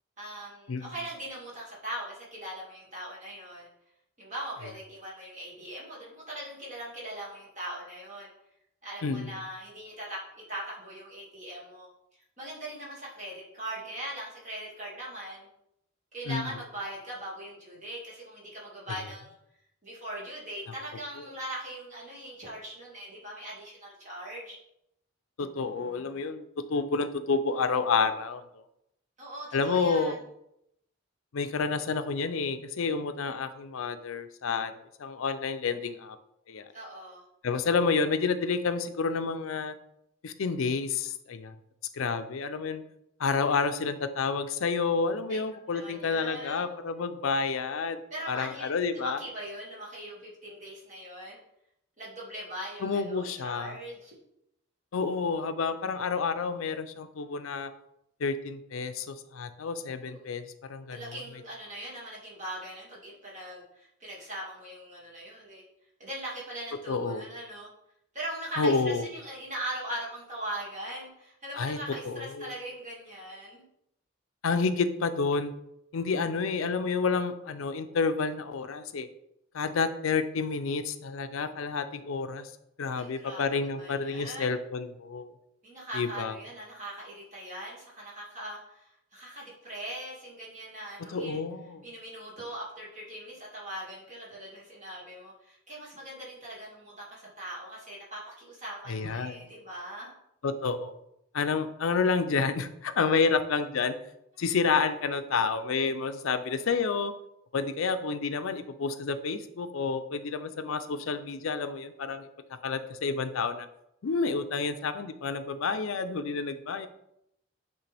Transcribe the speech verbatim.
Um, okey lang din umutang sa tao basta kilala mo yung tao na yun. Halimbawa, Mm. pinag-iwan mo yung A-T-M mo dun kung talagang kilalang-kilala mo yung tao na yun. Alam mo Mm. na hindi niya itatak itatakbo yung A-T-M mo. Maganda rin naman sa credit card, kaya lang sa credit card naman, kailangan Mm. magbayad ka bago yung due date kasi kung hindi ka magbabayad ng Ayan. before due date Naku talagang po. lalaki yung ano, eh, yung charge nun, eh, 'di ba may additional charge? Totoo, alam mo yun, tutubo ng tutubo araw-araw 'no. Oo, Alam totoo mo yan. may karanasan ako niyan, eh, kasi umutang ang aking mother sa ano, isang online lending app, ayan. Oo. Tapos alam mo yun, medyo na-delay kami siguro ng mga fifteen days, ayan. Ta's grabe, alam mo yun, araw-araw silang tatawag sa'yo, alam mo Ay, yun, grabe kukulitin ka talaga yan. para magbayad. Pero paano Parang ano, yun, 'di ba? lumaki ba yun, lumaki yung fifteen days na yun? Nagdoble ba yung Tumubo ano, siya. charge? Oo, haba parang araw-araw meron siyang tubo na thirteen pesos ata o seven Oh, pesos, parang gano'n. malaking May ano na yun, ah, malaking bagay na yun 'pag i pinag pinagsama mo yung ano na yun, eh. Eh, di ang laki pala ng tubo nun Totoo. ano? Pero ang nakaka-stress Oo. dun yung, ah, inaaraw-araw kang tawagan. Alam mo Ay, nakaka-stress totoo. talaga yung ganyan. Ang higit pa dun, hindi ano, eh, alam mo yun, walang ano, interval na oras, eh. Kada thirty minutes talaga, kalahating oras, Ay, grabe grabe papa-ring ng naman pa-ring yung yan. cellphone mo, Uy, 'di nakakaano ba? yan, ah, nakakairita yan saka nakaka nakaka-depress yung ganyan na ano, mi Totoo. minu-minuto after thirty minutes tatawagan ka katulad ng sinabi mo. Kaya mas maganda rin talagang umutang ka sa tao kasi napapakiusapan mo, eh, Ayan. 'di ba? Totoo. Anong ang ano lang diyan, ang mahirap lang diyan, sisiraan ka ng tao, may masasabi na sa'yo o di kaya kung hindi naman ipo-post ka sa Facebook o puwede naman sa mga social media, alam mo yun, parang ipagkakalat ka sa ibang tao na, "Hmm, may utang yan sa'kin, 'di pa nga nagbabayad, huli na nagbayad."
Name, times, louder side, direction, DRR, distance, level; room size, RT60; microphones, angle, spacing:
voice 1, 0.2-3.7 4.2-8.3 8.8-11.9 12.4-15.5 16.1-19.3 19.8-24.6 29.2-30.2 36.7-37.2 43.5-43.6 45.3-45.4 45.7-46.6 48.1-51.4 52.0-54.1 60.0-60.4 60.9-65.6 66.0-67.7 68.1-73.7 83.0-84.5 85.6-91.4 91.8-100.1 103.1-103.4, right 1 dB, 35° right, -5 dB, 2.0 m, -40 dB
voice 2, 9.0-9.3 16.3-16.5 25.4-26.4 26.7-28.6 29.5-30.1 31.3-34.7 35.0-36.2 36.5-36.7 37.4-39.8 40.2-41.5 41.9-42.8 43.2-48.0 48.3-49.2 52.8-53.8 54.9-57.7 58.2-61.2 66.9-67.3 68.6-69.1 71.5-71.8 72.0-72.5 74.4-75.5 75.9-79.1 79.5-82.5 82.8-85.3 85.9-86.4 91.1-91.8 98.9-99.4 100.4-101.0 101.3-103.9 104.4-107.1 107.5-112.3 112.6-113.7 114.0-116.9, left 4 dB, 80° left, 10 dB, 0.5 m, -29 dB
8.2 x 3.4 x 3.4 m, 0.79 s
head